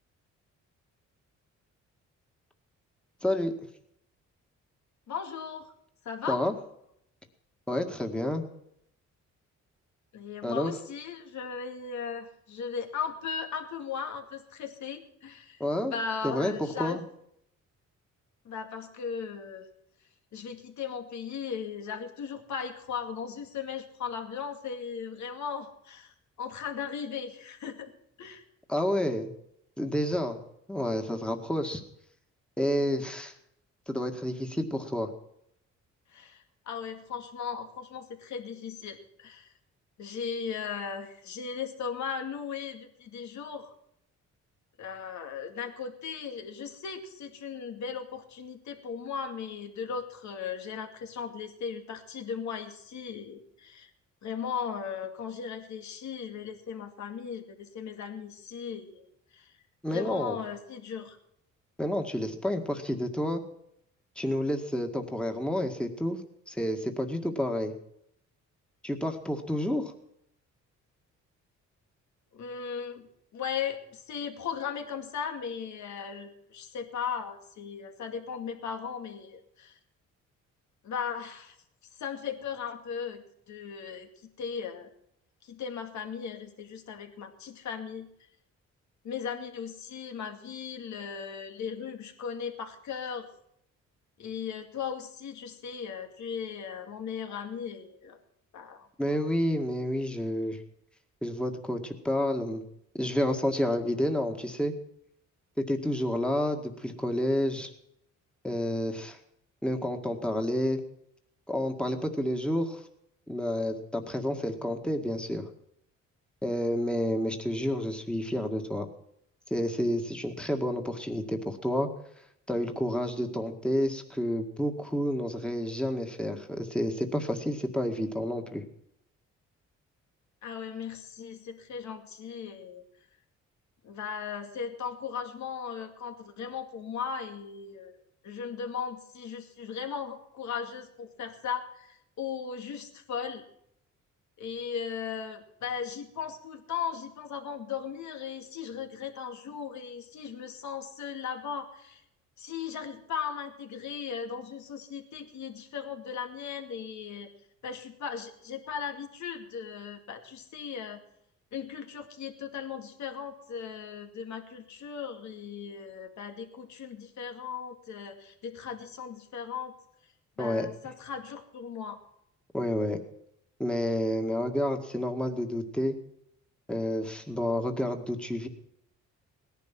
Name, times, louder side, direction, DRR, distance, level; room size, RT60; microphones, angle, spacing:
voice 1, 3.2-3.5 6.3-6.5 7.7-8.4 10.4-10.7 15.6-16.0 16.2-17.0 28.7-29.3 29.8-30.4 30.7-31.8 32.6-33.3 33.9-35.1 59.8-60.4 61.8-63.4 64.2-66.2 66.5-67.7 68.8-69.9 99.0-100.6 101.2-102.6 102.9-104.7 105.6-107.7 108.4-109.2 109.6-110.8 111.5-112.8 113.3-115.5 116.4-118.9 119.5-121.9 122.5-128.6 170.4-170.7 172.5-173.0 173.6-176.0 176.7-178.5, left 1 dB, 5° left, 4 dB, 1.9 m, -29 dB
voice 2, 5.1-5.7 6.0-6.4 10.1-17.0 18.4-19.7 20.3-27.9 28.2-28.4 36.1-39.5 40.0-43.7 44.8-53.9 54.2-59.6 59.9-61.2 72.3-73.1 73.3-79.8 80.8-81.6 81.9-84.9 85.4-88.1 89.0-93.3 94.2-98.2 98.5-99.4 130.4-132.9 133.8-138.0 138.2-143.4 144.4-152.0 152.4-157.3 157.6-161.0 161.5-169.7 170.4-172.0, left 7 dB, 70° left, 5 dB, 2.3 m, -37 dB
18.0 x 11.0 x 6.1 m, 0.74 s
cardioid pair, 90°, 30 cm